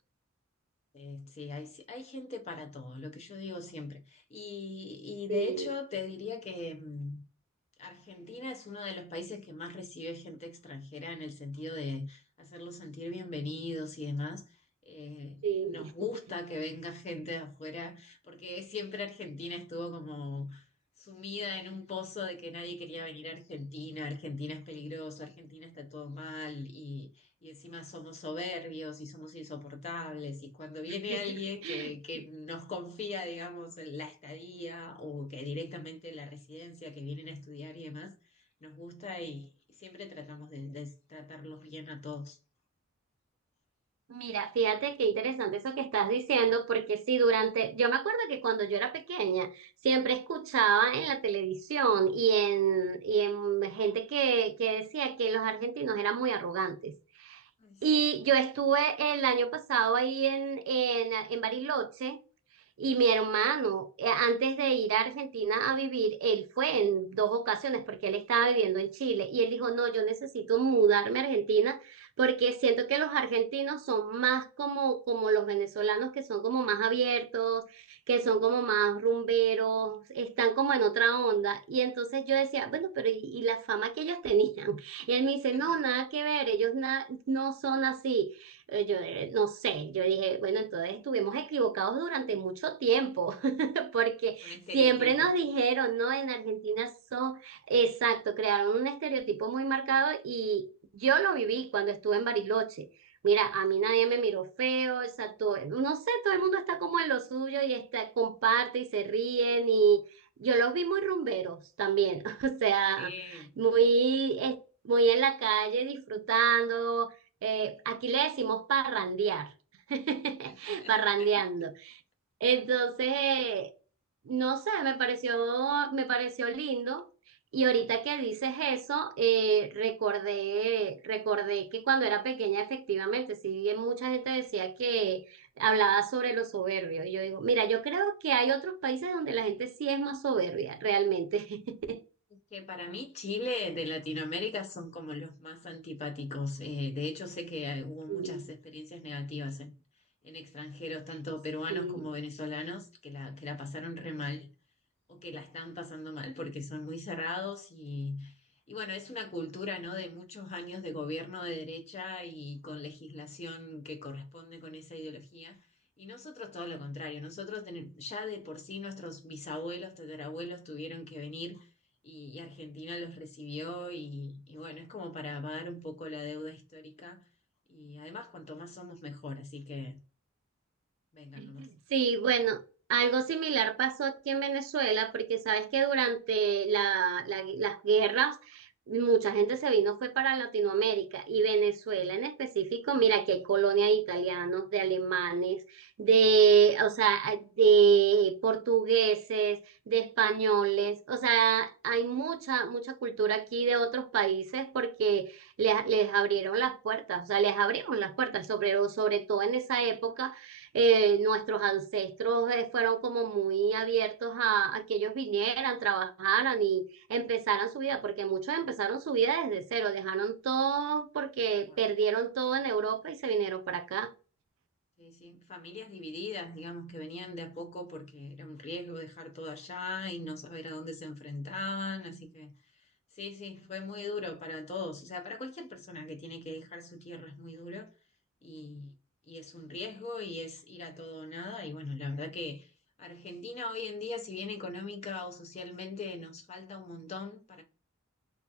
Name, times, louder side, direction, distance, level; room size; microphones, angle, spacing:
voice 1, 0.9-7.3 7.8-14.4 14.9-20.6 21.0-38.1 38.6-39.5 39.8-42.4 57.6-57.8 85.5-85.8 94.4-95.3 113.0-113.5 120.6-121.3 142.5-149.7 150.2-154.5 155.1-158.3 158.7-165.6 166.0-171.7 172.0-177.2 177.7-180.0 181.1-181.7 221.7-221.9 222.6-222.7 225.0-232.5 233.2-237.9 238.4-238.9 239.3-242.7 243.0-247.6, left 2 dB, 30° left, 0.4 m, -40 dB
voice 2, 5.3-5.7 15.4-15.9 30.9-31.2 31.6-32.2 44.1-56.9 57.2-57.4 57.8-62.2 62.8-77.7 78.1-100.7 100.9-102.9 103.2-110.0 110.4-114.6 114.8-117.1 117.4-119.5 119.9-122.0 122.4-123.7 124.3-127.0 127.5-135.2 135.6-142.0 148.1-148.4 151.7-152.0 181.4-182.6 182.9-199.6 199.9-224.1, right 6 dB, 80° right, 0.4 m, -28 dB
2.7 x 2.3 x 2.2 m
head